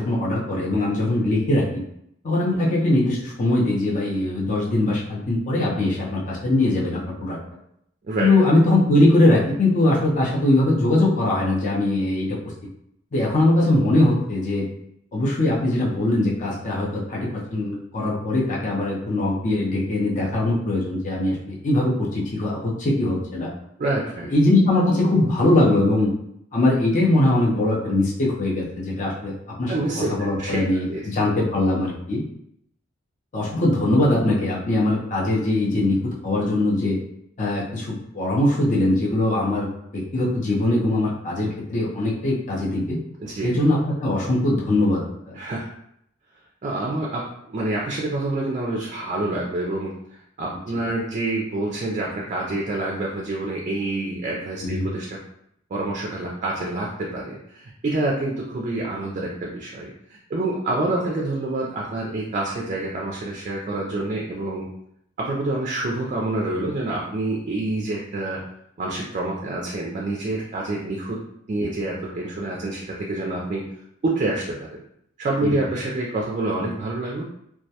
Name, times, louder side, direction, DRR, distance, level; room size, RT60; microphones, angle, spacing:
voice 1, 0.0-1.8 2.2-7.4 8.2-12.4 13.1-14.6 15.1-23.5 24.3-26.1 26.5-29.3 29.6-32.2 33.3-37.0 37.4-43.0 43.4-45.3 50.7-50.8 54.6-54.9 71.6-71.7 75.4-75.5, left 1 dB, 40° left, -4 dB, 0.5 m, -21 dB
voice 2, 23.8-24.3 29.7-30.6 30.9-31.0 43.2-43.6 45.4-45.7 46.6-49.9 50.4-55.2 55.7-64.7 65.2-68.4 68.8-71.2 71.5-73.6 74.0-74.7 75.2-77.2, right 2 dB, 40° right, -2 dB, 0.3 m, -27 dB
2.2 x 2.1 x 2.7 m, 0.74 s
head